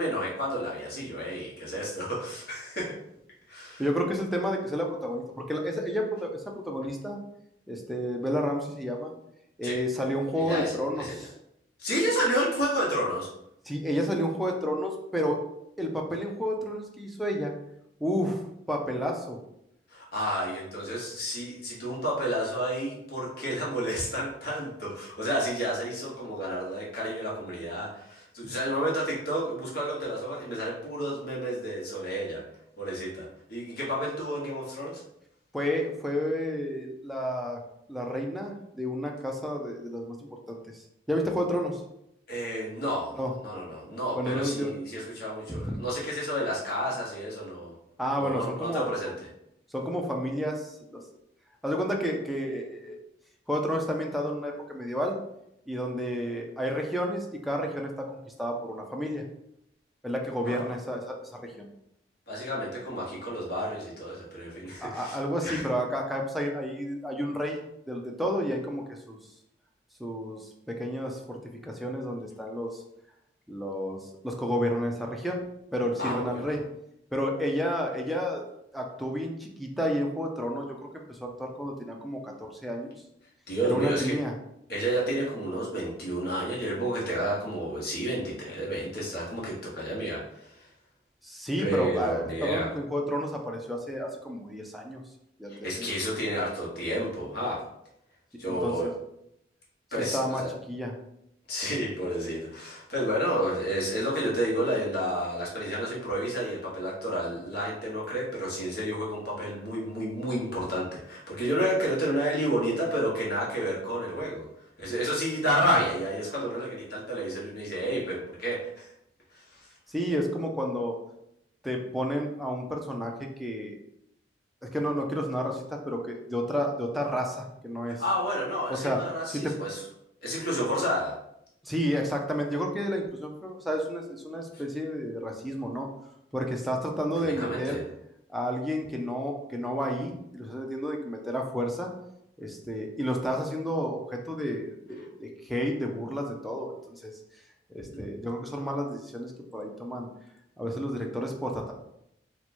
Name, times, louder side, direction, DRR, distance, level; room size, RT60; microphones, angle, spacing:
voice 1, 0.0-3.0 3.5-3.8 9.6-9.8 10.4-11.3 11.8-13.3 19.9-32.4 32.8-35.0 42.3-43.1 43.4-47.7 48.2-49.1 60.4-60.7 62.3-65.6 76.0-76.5 83.5-84.2 84.7-90.7 91.6-92.7 95.5-97.6 98.4-98.9 99.9-100.5 101.5-114.4 114.8-118.9 119.3-119.7 128.0-129.8 130.2-131.1 137.1-137.8, equal, 60° left, -5 dB, 1.2 m, -30 dB
voice 2, 3.8-7.2 7.7-9.1 9.6-11.3 13.7-15.4 15.8-17.5 18.0-18.4 18.7-19.4 28.4-28.5 35.5-37.6 37.9-41.8 43.2-43.3 44.1-44.7 45.5-45.7 48.0-48.9 49.7-51.0 51.6-53.0 53.5-55.2 55.7-59.2 60.0-61.7 64.8-67.6 67.9-69.2 70.0-72.8 73.5-75.4 75.7-76.6 77.1-78.4 78.7-82.9 83.6-84.3 91.2-95.0 95.4-96.0 98.4-98.9 100.1-100.4 100.7-100.9 119.9-121.0 121.6-123.8 124.7-128.0 128.7-129.0 129.3-129.6 131.6-135.9 136.3-137.8 138.3-141.9 142.4-147.2 147.7-150.1 150.6-151.7, equal, ahead, 0 dB, 0.5 m, -31 dB
3.0 x 2.2 x 4.2 m, 0.78 s
head